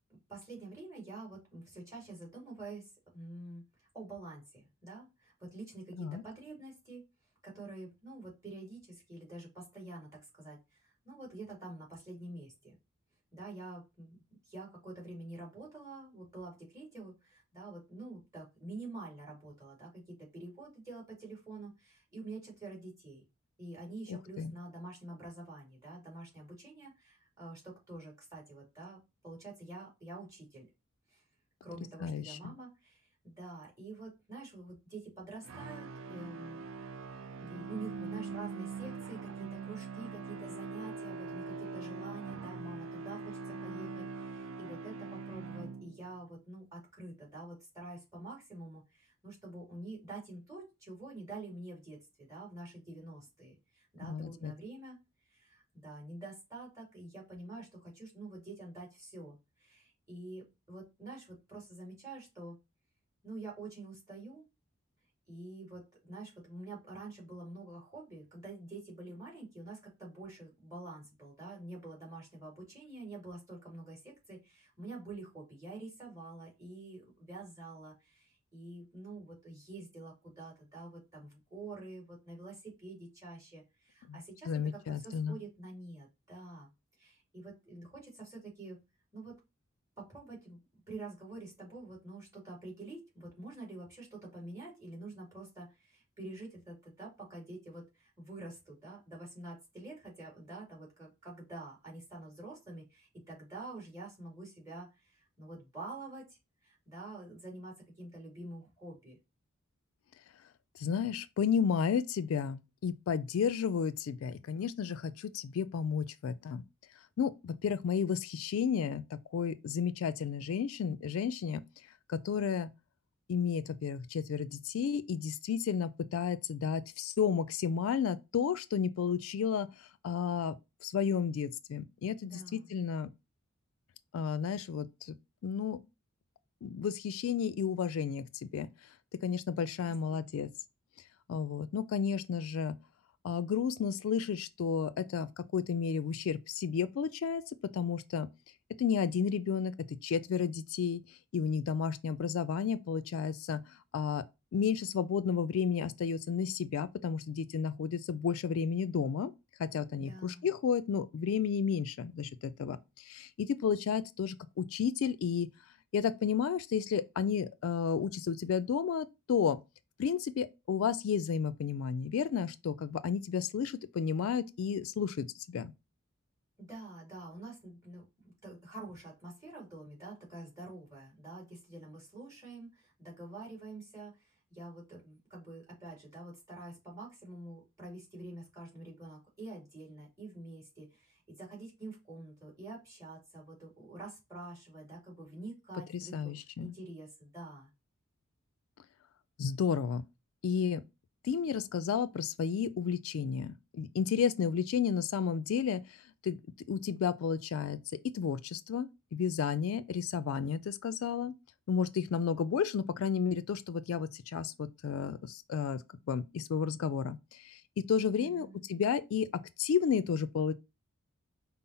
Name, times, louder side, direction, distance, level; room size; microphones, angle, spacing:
voice 1, 0.1-3.6 3.9-7.0 7.4-12.7 13.3-14.2 14.5-23.2 23.6-29.0 29.2-30.6 31.1-31.2 31.6-36.6 37.4-55.0 55.3-62.6 63.2-64.4 65.3-86.7 87.0-88.8 89.1-89.4 90.0-90.6 90.9-109.2 132.2-132.7 139.9-140.0 160.0-160.5 176.6-197.7 218.1-218.7, right 2 dB, 15° right, 2.3 m, -47 dB
voice 2, 24.1-24.5 32.0-32.5 54.0-54.5 84.1-84.2 84.5-85.4 110.8-116.6 117.2-121.6 122.1-122.7 123.3-129.7 130.0-130.5 130.8-133.1 134.1-135.2 135.4-135.8 136.6-138.7 139.2-140.5 141.3-142.7 143.2-148.3 148.8-151.0 151.3-153.6 153.9-154.2 154.5-159.3 159.6-165.5 165.9-169.6 170.0-175.7 195.9-196.7 199.4-200.0 200.4-200.8 201.2-205.8 206.2-206.4 206.7-207.8 208.0-211.3 211.7-215.8 216.1-219.3 219.6-220.5, left 7 dB, 75° left, 0.3 m, -32 dB
sound 1, 35.4-46.2, right 4 dB, 65° right, 0.4 m, -42 dB
5.3 x 2.0 x 4.1 m
head